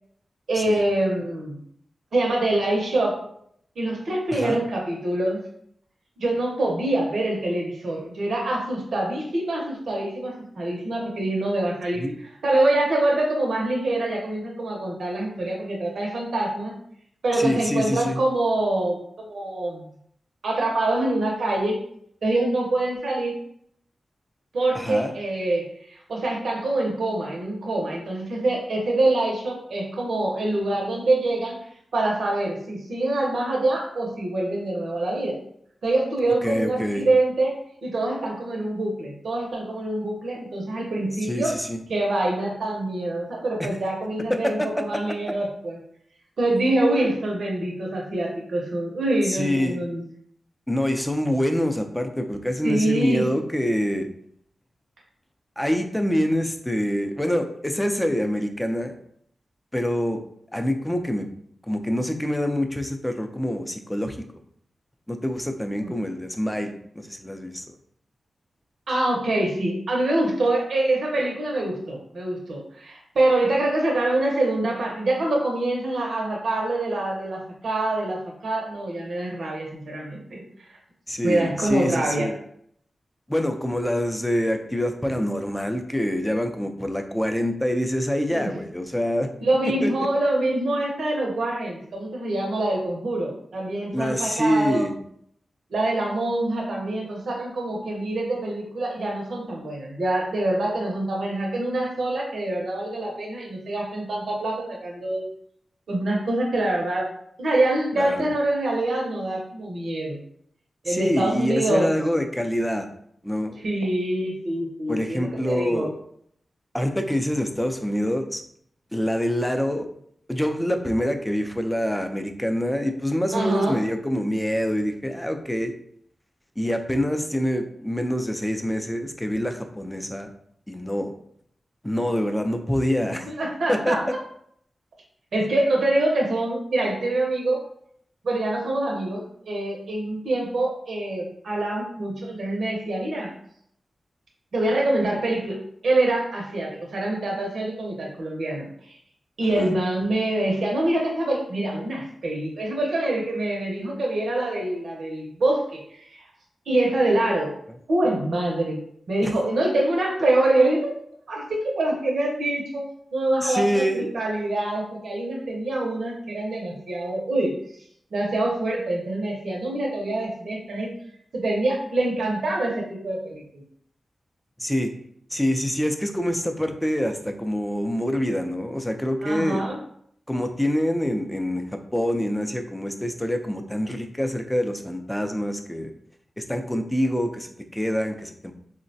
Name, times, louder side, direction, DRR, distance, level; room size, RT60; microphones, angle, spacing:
voice 1, 0.5-1.6 2.1-3.2 3.8-5.4 6.2-12.0 12.4-16.7 17.2-19.9 20.4-21.8 22.2-23.4 24.5-31.6 31.9-35.4 35.8-41.6 41.9-45.8 46.4-50.0 52.6-53.2 65.8-65.9 68.9-80.4 81.2-82.3 88.3-88.5 89.4-94.9 95.7-105.2 105.9-107.1 107.4-110.2 110.8-111.9 113.6-115.9 123.3-123.8 133.3-134.1 135.3-137.6 138.2-143.3 144.5-145.6 145.8-149.0 149.4-156.2 156.7-157.5 157.9-158.8 159.1-160.9 161.3-167.5 168.1-170.9 171.3-173.6 179.2-179.8, right 2 dB, 80° right, -1 dB, 0.7 m, -25 dB
voice 2, 4.3-4.6 12.0-12.1 17.3-18.2 24.7-25.1 36.4-37.1 41.2-41.8 43.6-43.7 44.3-44.9 49.2-49.8 50.7-54.1 55.6-59.0 59.7-60.2 60.5-61.3 61.7-64.2 65.1-67.6 81.1-82.4 83.3-89.3 89.6-89.9 93.9-94.9 108.0-108.3 110.9-112.9 113.2-113.6 114.9-115.9 116.7-118.4 118.9-119.9 120.3-125.7 126.6-130.3 130.7-131.1 131.8-133.3 133.7-134.0 149.6-149.7 159.2-159.3 163.4-164.1 174.6-174.9 175.3-179.6 180.3-185.9 186.4-188.5, equal, 10° left, 6 dB, 0.4 m, -25 dB
3.8 x 2.1 x 2.6 m, 0.67 s
cardioid pair, 60°, 0 cm